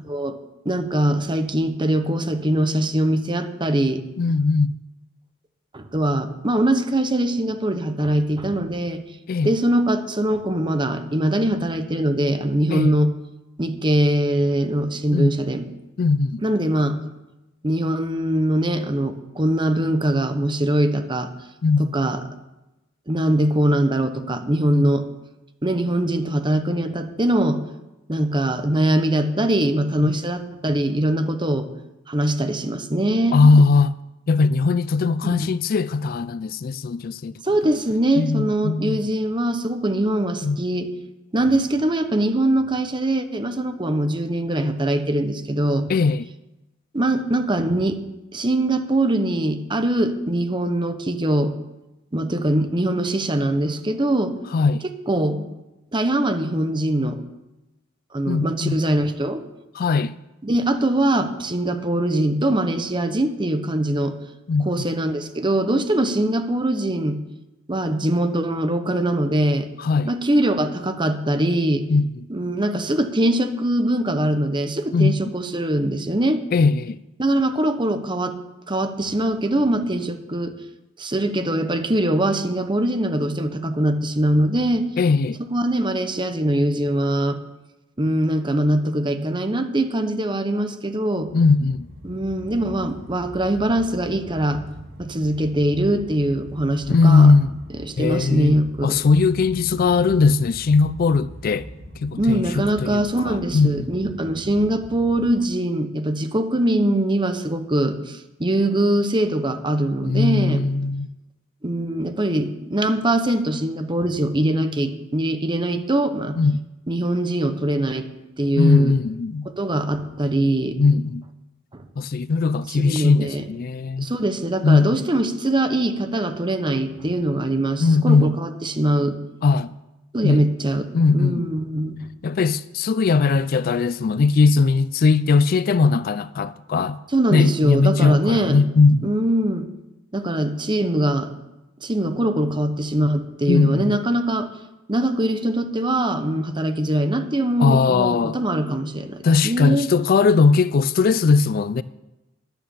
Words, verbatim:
となんか最近行った旅行先の写真を見せ合ったり、うんうん。あとは、まあ、同じ会社でシンガポールで働いていたので、で、ええ、そのか、その子もまだ未だに働いているので、あの日ええ、本の日系の新うん、聞社で。うん、うん。なので、まあ、日本のね、あの、こんな文化が面白いとか、とうん、か、なんでこうなんだろうとか、日うん、本の、ね、日本人と働くにあたっての、なんか悩みだったり、まあ、楽しさだったり、いろんなことを話したりしますね。ああ、やっぱり日本にとても関心強い方なんですね、その女性のそうで方。すね、そうん、うの友ん、人はすごく日本は好うん、きなんですけども、やっぱ日本の会社で、まあ、その子はもうじゅうねんぐらい働いてるんですけど、ええ、まあ、なんかに、シンガポールにある日本の企業、まあ、というかに日本の支社なんですけど、はい。結構大半は日本人の、あの、まあ、うん、うん、駐在の人はい。で、あとはシンガポール人とマレーシア人っていう感じのうん、構成なんですけど、どうしてもシンガポール人は地元のローカルなので、まあ、はい。給料が高かったうん、うり、ん、うん、なんかすぐ転職文化があるので、すぐ転うん、職をするんですよね。ええ、だからまあコロコロ変わ、変わってしまうけど、まあ、転職するけど、やっぱり給料はシンガポール人の方がどうしても高くなってしまうので、ええ、そこはね、マレーシア人の友人は、うん、なんかまあ納得がいかないなっていう感じではありますけど、うん、うん。うん、でもまあ、ワークライフバランスがいいから、まあ続けているっていうお話とうかん。えーしてますね、よええ、あ、く。そういう現実があるんですね。シンガポールって結構うん、なか転職といなかそうなんうか。です。うん。に、あの、シンガポール人、やっぱ自国民にはすごく優遇制度があるうので、ん。うん、やっぱり何パーセントシンガポール人を入れなきゃ、入れ入れないと、まあ、うん。日本人を取れないってうん。ういうん。ことがあったうん。うりん。あ、そういうルールが厳するしいんですので、ね。そうですね。だからどうしうん。ても質がいい方が取れないっていうのがありまうん。うす。コロコロ変ん。わってしまうあ、とやめね。ちゃう。うん。ううん。ん。やっぱりす、すぐ辞められちゃうとあれですもんね。技術身について教えてもなかなかとか、そうなんでね、すよ。だから辞めちゃうからね。ね、うん。うん。だからチームが、チームがコロコロ変わってしまうっていうのはね、うん。なかなか長くいる人にとっては、うん、働きづらいなって思う、思うことああ、もあるかもしれないです確かにね。人変わるの結構ストレスですもんね。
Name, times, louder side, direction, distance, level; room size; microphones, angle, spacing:
voice 1, 0.1-0.4 0.6-4.0 5.7-9.0 9.4-13.1 13.6-15.7 16.4-17.0 17.6-21.3 21.8-22.2 23.1-25.0 25.6-27.6 28.1-31.7 32.1-33.4 35.2-35.5 37.4-40.9 41.3-45.9 46.9-48.0 48.3-51.5 52.1-54.4 54.8-55.5 55.9-57.2 58.1-59.4 60.4-64.1 64.6-67.2 67.7-69.7 70.1-71.9 72.3-76.4 77.2-78.4 78.7-80.6 81.0-84.9 85.4-87.4 88.0-91.3 92.0-94.6 95.0-97.3 97.8-99.0 102.2-110.7 111.6-116.4 116.9-118.1 118.4-118.9 119.5-120.8 121.7-121.8 122.7-123.4 124.0-129.2 130.1-132.0 137.1-138.6 139.0-139.7 140.1-141.3 141.8-144.5 144.9-149.9, right 1 dB, 25° right, 1.0 m, -22 dB
voice 2, 4.2-4.7 9.3-9.5 12.7-12.9 15.1-15.3 16.0-16.4 21.6-21.9 24.7-24.8 30.0-30.1 33.3-33.9 34.3-37.3 38.2-39.0 40.4-40.6 45.9-46.2 54.5-54.8 58.3-58.8 59.8-60.1 64.5-64.7 69.8-70.1 71.9-72.1 74.9-75.2 76.5-77.0 85.0-85.4 91.3-91.9 96.9-97.5 98.0-101.7 102.0-103.9 110.0-111.1 116.4-116.6 118.6-119.5 120.8-121.2 122.0-124.1 124.6-125.0 127.8-128.3 129.4-129.7 130.2-130.4 130.9-131.5 132.2-137.0 137.3-139.1 143.5-143.8 147.6-148.4 149.2-151.8, left 4 dB, 50° left, 0.4 m, -19 dB
sound 1, 91.2-105.3, right 1 dB, 90° right, 3.6 m, -41 dB
10.5 x 9.2 x 7.0 m
head